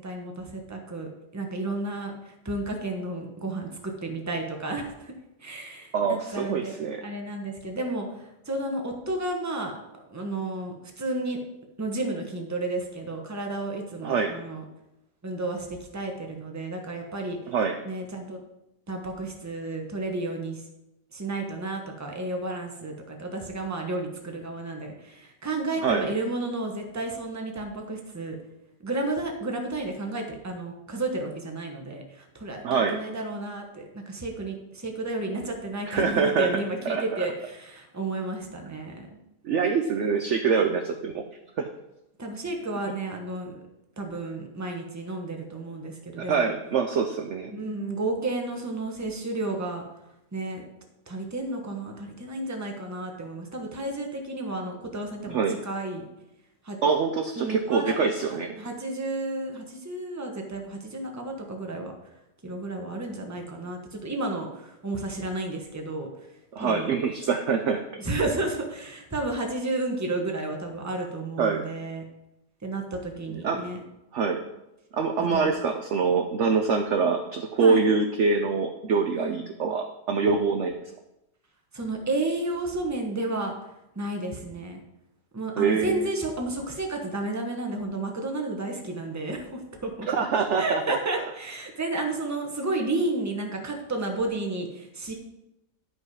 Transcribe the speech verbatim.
体持たせたく、なんかいろんな文化圏のご飯作ってみたいとかなああ、んすごいですね。かあれなんですけど、でもちょうどあの夫がまああの普通にのジムの筋トレですけど、体をいつもあはい。の運動はして鍛えてるので、だからやっぱりはい。ね、ちゃんとタンパク質取れるようにし、しないとなとか、栄養バランスとかって私がまあ料理作る側なんで考えてはいはい。るものの、絶対そんなにタンパク質グラムだ、グラム単位で考えてあの数えてるわけじゃないので、取らなきゃいはい。けないだろうなって、なんかシェイクにシェイク頼りになっちゃってないかなみたいに今聞いてて思いましたね。いや、いいっすね。全然シェイク頼りになっちゃっても。多分シェイクはね、あの多分毎日飲んでると思うんですけど、でもはい。まあ、そうですよね。うん、合計のその摂取量がね、足りてんのかな、足りてないんじゃないかなって思います。多分体重的にはあの小太郎さんってもはい。近い、は、あ、本当っす。じゃあうん、まあでも結構でかいっすよはね。はちじゅう、はちじゅうは絶対はちじゅう半ばとかぐらいは、キロぐらいはあるんじゃないかなって、ちょっと今の重さ知らないんですけど、多はい。分、今した。そうそうそう、多分はちじゅうキロぐらいは多分あると思うのはい。で、ってなった時にあ、ね、はい。あんま、あんまあれですか、その、旦那さんから、ちょっとこうはい。いう系の料理がいいとかは、あんま要望ないんですか？その栄養素面ではないですね。もうあの全然ええ食、あの食生活ダメダメなんで、本当マクドナルド大好きなんで、本当もうは全然あのそのすごいリーンになんかカットなボディにし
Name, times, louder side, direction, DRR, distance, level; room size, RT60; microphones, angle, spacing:
voice 1, 0.0-5.1 5.4-6.7 7.0-9.7 10.1-11.4 11.8-14.6 15.2-15.7 15.9-17.4 17.8-18.4 18.9-20.6 21.1-28.4 28.8-39.1 42.2-43.6 44.0-46.5 47.5-49.8 50.3-50.6 51.1-56.1 56.6-56.8 57.4-61.9 62.4-66.1 66.6-66.9 68.0-72.0 72.6-73.8 75.2-75.6 77.6-77.8 79.2-79.4 81.7-83.5 83.9-84.8 85.3-90.2 90.6-95.1, right 2 dB, 10° right, 2 dB, 0.9 m, -32 dB
voice 2, 5.9-7.0 14.0-14.3 17.5-17.8 25.8-26.1 32.6-33.0 35.9-36.6 36.9-37.0 39.4-41.2 41.6-41.7 46.3-47.5 55.3-55.6 56.8-58.6 66.5-67.8 71.4-71.6 73.3-73.6 74.1-74.4 74.9-80.9 85.6-86.1 90.1-91.0, right 5 dB, 65° right, 6 dB, 0.7 m, -25 dB
11.0 x 5.3 x 4.8 m, 0.90 s
omnidirectional pair, 1.9 m